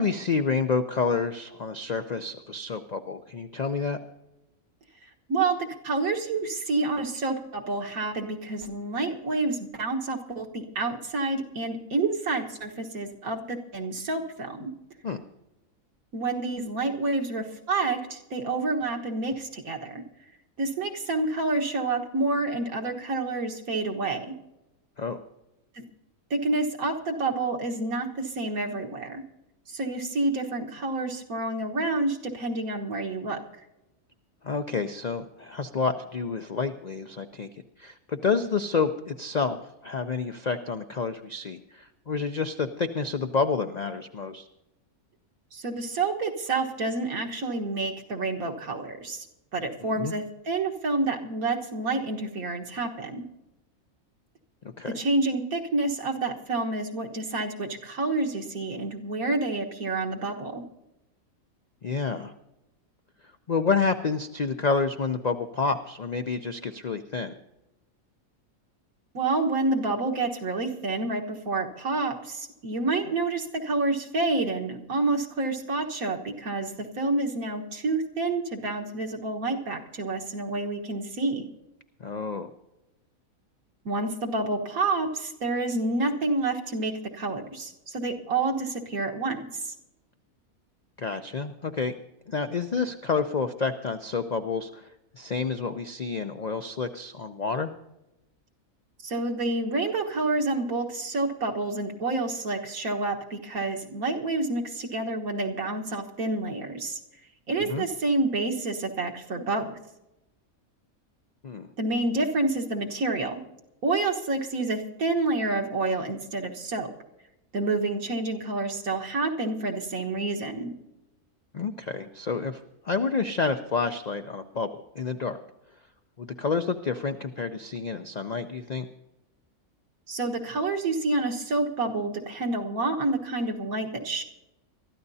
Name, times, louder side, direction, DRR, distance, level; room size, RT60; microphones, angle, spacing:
voice 1, 0.0-4.0 15.0-15.2 25.0-25.2 34.4-37.5 37.8-44.5 49.8-50.1 54.8-54.9 61.8-62.3 63.5-67.3 82.0-82.5 91.0-91.9 92.3-94.9 95.1-97.7 107.6-107.9 111.4-111.7 121.5-124.7 124.9-125.4 126.2-128.9, left 4 dB, 65° left, 7 dB, 0.4 m, -29 dB
voice 2, 5.3-14.7 16.1-20.0 20.6-24.3 25.8-25.9 26.3-29.2 29.7-33.4 45.5-49.3 49.5-53.2 55.0-60.6 69.1-76.7 77.0-81.5 83.9-89.6 99.0-107.0 107.5-109.8 111.8-113.4 113.8-116.9 117.5-120.7 130.1-134.2, right 3 dB, 75° right, 2 dB, 1.9 m, -28 dB
23.5 x 13.0 x 2.7 m, 0.93 s
omnidirectional pair, 1.5 m